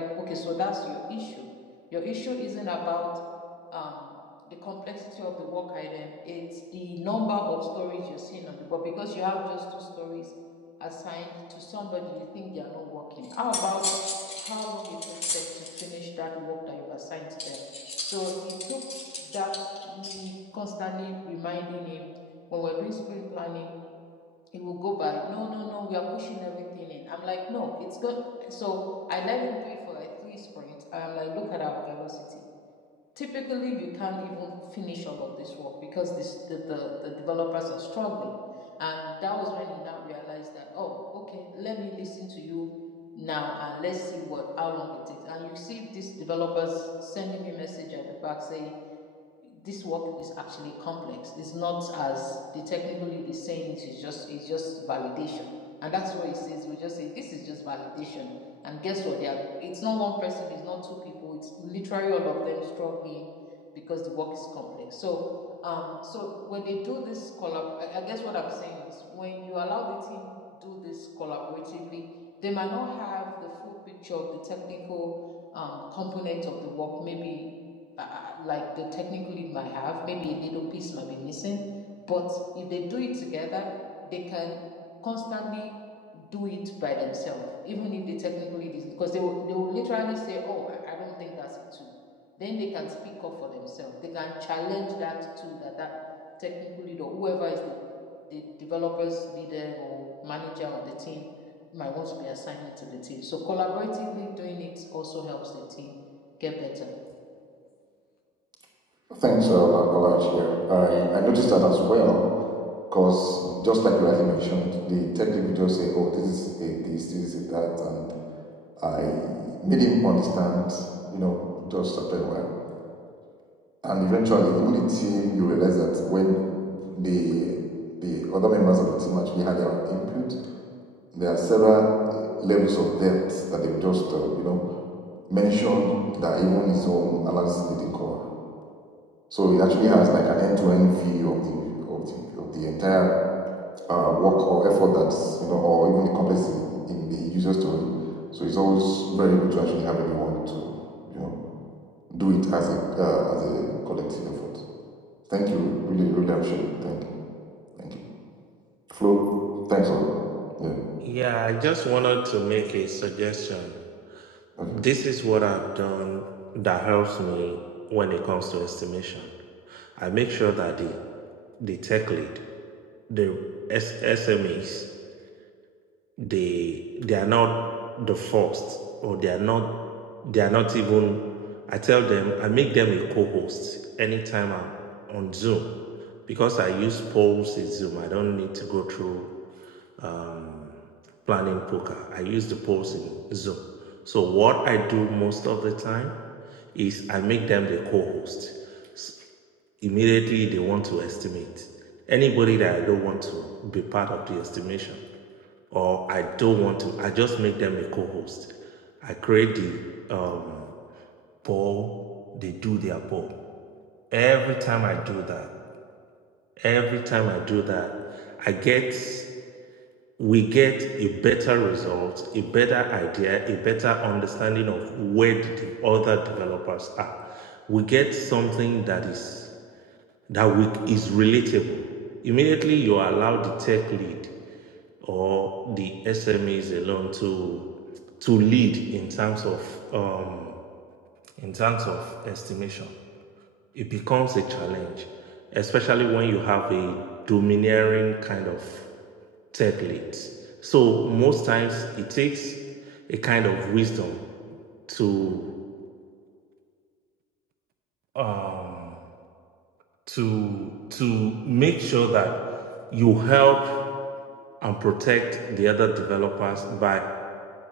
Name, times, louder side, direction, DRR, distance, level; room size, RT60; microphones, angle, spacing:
voice 1, 0.0-1.5 1.9-3.1 3.7-4.1 4.5-10.3 10.8-13.8 14.4-17.6 18.0-18.8 19.2-19.5 19.8-22.1 22.5-23.7 24.5-28.8 29.1-32.2 33.2-38.4 38.8-42.7 43.2-48.7 49.4-55.5 55.8-58.3 58.6-63.3 63.9-65.2 65.6-70.3 70.6-72.0 72.4-75.1 75.5-77.5 78.0-81.6 82.1-83.7 84.1-84.6 85.0-85.7 86.1-91.9 92.4-95.9 96.4-97.7 98.3-101.2 101.7-106.0 106.4-106.9, left 4 dB, 50° left, 3 dB, 1.5 m, -33 dB
sound 1, 13.2-15.9 17.4-20.3, left 3 dB, 30° left, 1.9 m, -35 dB
voice 2, 109.2-112.2 112.9-118.1 118.8-120.8 121.1-122.5 123.8-127.7 128.0-130.3 131.1-134.6 135.3-138.3 139.3-143.2 143.9-147.9 148.3-150.8 151.1-151.3 152.1-154.5 155.3-157.0 157.8-158.0 158.9-159.2 159.7-160.1 160.6-160.8 164.6-164.8, right 1 dB, 20° right, -2 dB, 2.6 m, -23 dB
voice 3, 161.0-163.7 164.1-164.3 164.7-166.2 166.5-167.6 167.9-169.3 169.7-171.0 171.6-172.3 173.1-173.4 173.7-174.9 176.2-177.5 178.0-178.8 179.0-179.7 180.2-181.2 181.7-184.7 185.1-185.6 186.3-189.3 189.6-190.8 191.3-193.6 194.1-196.1 196.5-199.1 199.8-201.7 202.1-205.0 205.7-208.4 209.0-209.8 210.1-210.7 211.4-211.9 212.3-213.3 214.1-215.5 216.6-219.3 220.2-229.5 230.3-231.8 232.2-234.2 235.0-237.6 238.2-240.5 241.4-242.9 243.8-245.1 245.5-247.0 247.3-248.9 249.5-250.3 250.6-252.5 252.9-254.2 254.9-255.5 258.1-259.0 260.1-262.3 262.9-263.9 264.6-267.0, right 8 dB, 45° right, 7 dB, 0.5 m, -24 dB
11.5 x 4.7 x 7.6 m, 2.3 s
hypercardioid pair, 65°, 21 cm